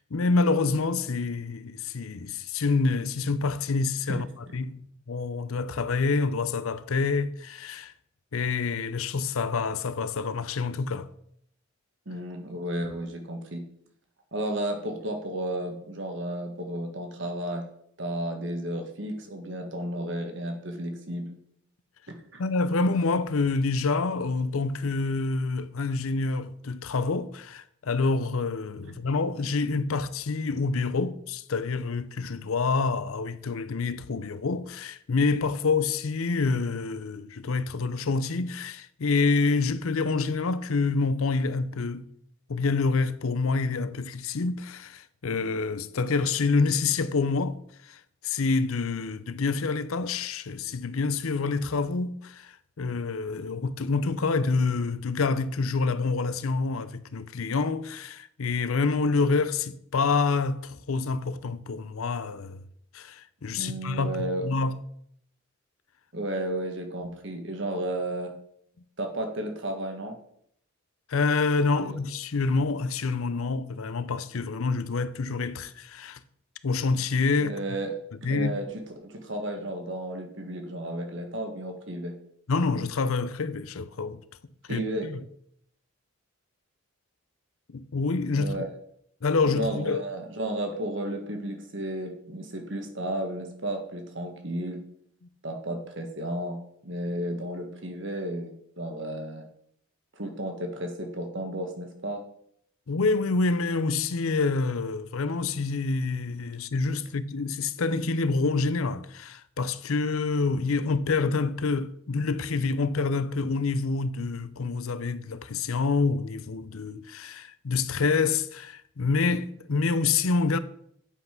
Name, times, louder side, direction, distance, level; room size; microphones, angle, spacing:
voice 1, 0.0-4.3 4.5-7.9 8.3-11.1 22.4-42.1 42.5-62.6 62.9-64.8 71.1-76.2 76.6-77.6 78.2-78.5 82.5-84.2 84.7-85.2 87.7-88.7 89.2-90.0 102.9-120.6, left 4 dB, 80° left, 0.6 m, -27 dB
voice 2, 12.0-13.6 14.3-17.6 18.0-21.3 22.1-22.4 63.6-64.5 66.1-68.3 69.0-70.2 71.8-72.0 77.4-77.9 78.2-82.1 84.7-85.1 88.3-88.6 89.4-94.8 95.4-96.6 96.8-99.4 100.2-102.2, right 1 dB, 60° right, 1.6 m, -33 dB
8.3 x 5.5 x 5.8 m
head